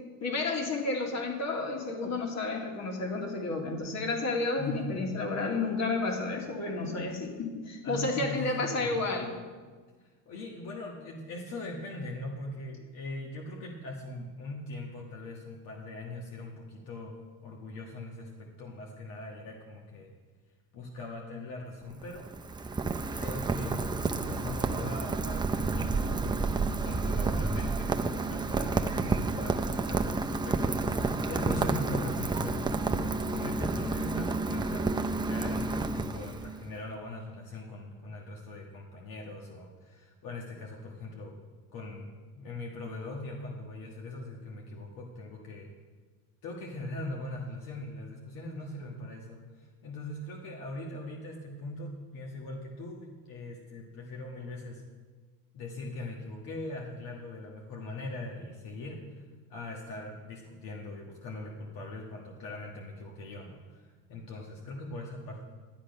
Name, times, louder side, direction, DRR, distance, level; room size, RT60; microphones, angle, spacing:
voice 1, 0.2-9.3, left 3 dB, 45° left, 1 dB, 2.3 m, -31 dB
voice 2, 4.6-5.3 7.8-9.3 10.0-17.2 17.4-20.1 20.7-22.3 23.1-26.5 26.8-41.4 41.7-45.7 46.4-54.8 55.5-59.2 59.5-65.4, left 2 dB, 70° left, -1 dB, 1.6 m, -41 dB
Rain, 21.8-36.6, right 3 dB, 10° right, 0.6 m, -30 dB
11.5 x 8.5 x 5.3 m, 1.4 s
supercardioid pair, 105°, 36 cm